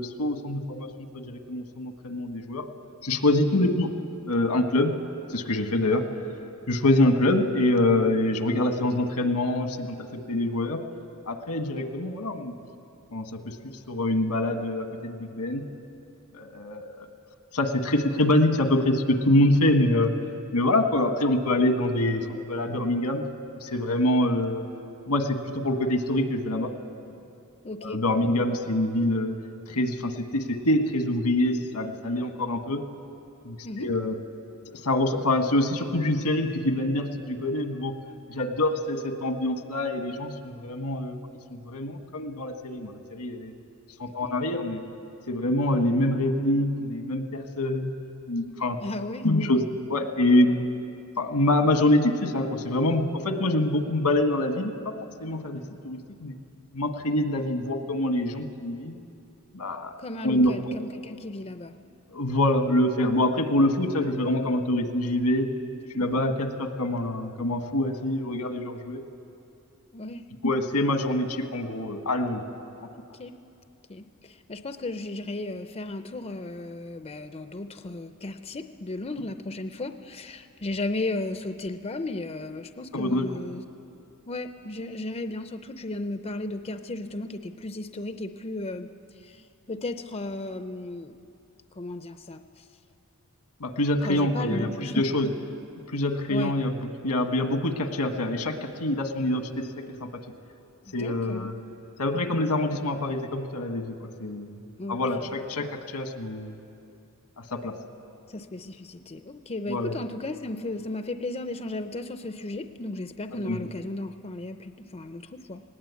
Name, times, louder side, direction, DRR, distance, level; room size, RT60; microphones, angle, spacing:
voice 1, 0.0-2.6 3.0-3.9 4.3-4.9 5.3-10.8 11.3-12.5 13.1-13.6 13.9-15.6 16.3-17.1 17.5-20.1 20.5-23.2 23.6-24.6 25.1-26.7 27.8-29.3 29.7-32.8 33.4-34.2 34.7-37.9 38.3-41.2 41.5-43.5 44.0-44.8 45.3-47.9 48.3-48.8 49.2-49.6 49.9-50.6 51.2-54.9 55.2-56.3 56.7-59.0 59.5-59.9 60.2-60.7 62.1-65.5 65.9-69.0 70.4-72.4 82.9-83.3 93.6-95.3 95.9-96.7 97.0-99.7 100.0-100.2 100.9-101.5 102.0-103.9 104.2-104.5 104.9-106.5 107.5-107.7 109.7-109.9 113.4-113.7, left 1 dB, 90° left, 6 dB, 1.6 m, -25 dB
voice 2, 27.6-28.0 33.6-33.9 48.8-49.3 60.0-61.7 69.9-70.2 73.2-73.3 73.9-83.6 84.3-88.9 89.2-91.1 91.8-92.6 94.0-95.1 96.3-96.5 100.9-101.5 104.8-105.0 108.3-115.6, left 2 dB, 30° left, 9 dB, 0.6 m, -35 dB
19.5 x 19.0 x 8.4 m, 2.7 s
head